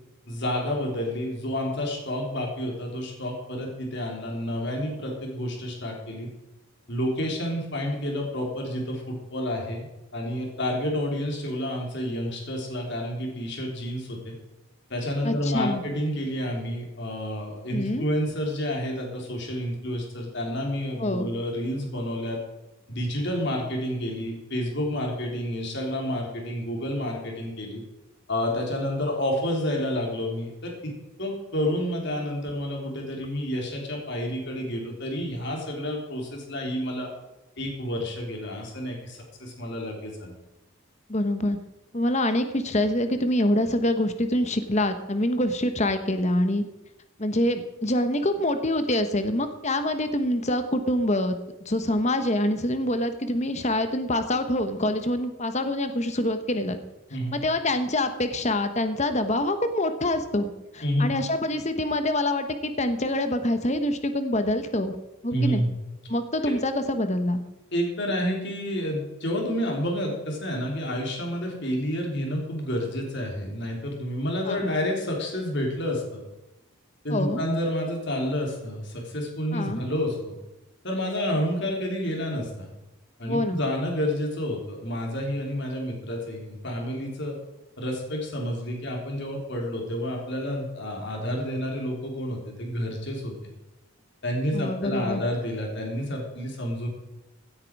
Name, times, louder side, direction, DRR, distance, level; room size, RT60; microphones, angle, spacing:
voice 1, 0.3-6.3 6.9-14.3 14.9-22.4 22.9-27.8 28.3-30.9 31.2-37.1 37.6-40.3 57.1-57.4 60.8-61.1 65.3-65.7 66.5-66.6 67.7-76.2 77.0-80.4 80.8-82.7 83.2-87.4 87.8-93.4 94.2-96.9, equal, 50° left, 0 dB, 3.7 m, -29 dB
voice 2, 15.2-15.8 17.7-18.1 21.0-21.3 41.1-41.6 41.9-46.6 47.2-51.4 51.6-56.8 57.3-65.0 65.2-65.6 66.1-67.4 74.5-74.7 77.1-77.4 79.5-79.8 83.2-83.6 94.5-95.2, left 1 dB, 30° left, 9 dB, 1.1 m, -25 dB
16.5 x 9.6 x 4.7 m, 0.98 s
head